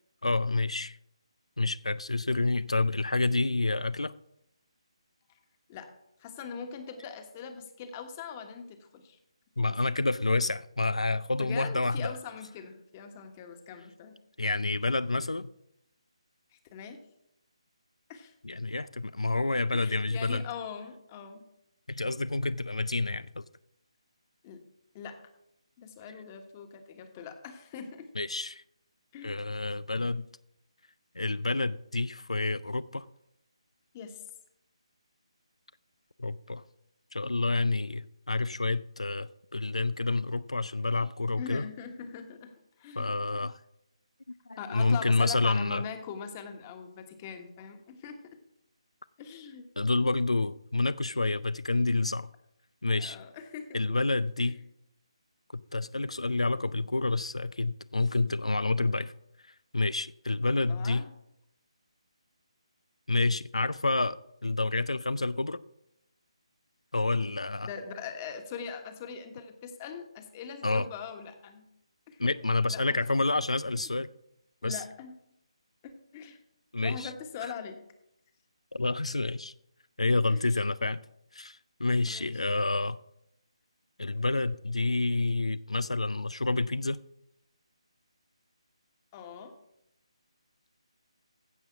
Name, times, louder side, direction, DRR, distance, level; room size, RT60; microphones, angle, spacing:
voice 1, 0.2-1.0 1.6-4.1 9.6-12.1 14.4-15.5 18.4-20.4 21.9-23.4 28.2-28.6 29.2-30.3 31.2-33.0 36.2-36.6 37.1-41.6 43.0-43.6 44.5-45.8 49.8-52.3 52.8-53.2 53.7-54.6 55.5-59.1 59.7-61.0 63.1-65.6 66.9-67.7 70.6-70.9 72.2-74.1 74.6-74.8 76.7-77.1 77.4-77.5 78.7-79.5 80.0-81.0 81.3-83.0 84.0-87.0, left 3 dB, 85° left, 17 dB, 0.4 m, -28 dB
voice 2, 6.2-9.2 9.8-10.0 11.4-14.2 16.5-17.0 18.1-18.3 19.7-21.5 24.4-24.6 24.9-25.2 25.8-28.1 29.1-29.4 33.9-34.2 41.4-43.1 44.6-48.2 49.2-49.7 53.0-54.0 54.4-54.5 60.6-61.1 67.6-71.6 72.1-72.3 72.7-72.8 74.6-75.2 75.8-76.4 76.8-77.8 80.3-80.6 82.1-82.4 89.1-89.5, left 7 dB, 25° left, 7 dB, 1.3 m, -42 dB
15.5 x 5.4 x 5.9 m, 0.80 s
figure-of-eight pair, 150°, 3 cm